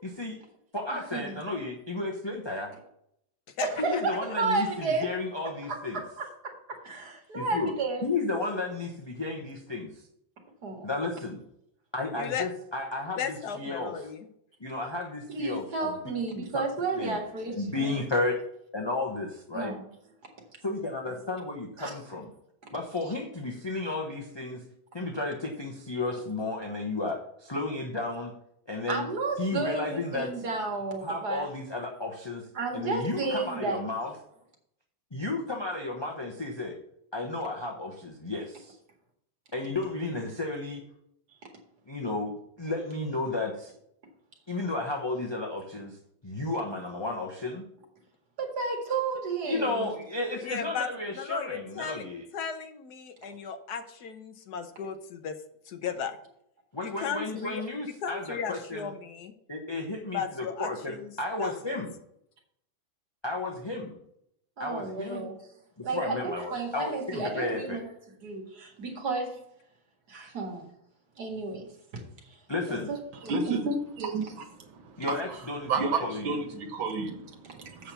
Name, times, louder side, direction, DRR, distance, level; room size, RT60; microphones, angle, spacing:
voice 1, 0.0-0.4 0.7-2.7 3.8-6.0 7.3-7.7 8.0-10.0 10.8-11.4 11.9-14.1 14.6-15.9 16.4-16.6 17.0-17.2 17.5-18.4 18.7-19.8 20.6-22.3 22.7-24.6 24.9-28.3 28.7-29.1 29.4-30.3 31.0-32.5 32.7-34.1 35.1-36.7 37.1-38.8 39.5-40.8 41.9-42.3 42.6-43.7 44.5-46.0 46.2-47.6 49.4-52.2 56.7-58.9 59.5-61.9 63.2-63.9 64.6-65.3 65.9-67.8 72.5-72.9 75.0-76.4, left 2 dB, 20° left, 0 dB, 0.7 m, -33 dB
voice 2, 0.9-1.4 3.6-5.1 5.7-8.1 10.6-10.9 15.3-18.0 19.5-19.9 21.8-21.9 22.6-22.7 28.9-31.5 32.5-33.8 48.4-49.9 64.6-65.4 65.8-67.9 68.2-69.4 70.1-70.7 71.2-72.4 72.7-73.4, right 3 dB, 50° right, 1 dB, 2.4 m, -32 dB
voice 3, 12.1-12.5 13.2-14.3 50.4-50.9 51.1-52.1 52.3-55.4 55.7-56.2 56.8-57.6 58.0-59.3 60.1-61.1 61.4-61.5, left 7 dB, 60° left, 7 dB, 1.3 m, -35 dB
voice 4, 73.3-75.4 75.7-77.9, right 3 dB, 75° right, 5 dB, 2.1 m, -31 dB
8.0 x 5.8 x 6.8 m, 0.74 s
omnidirectional pair, 2.2 m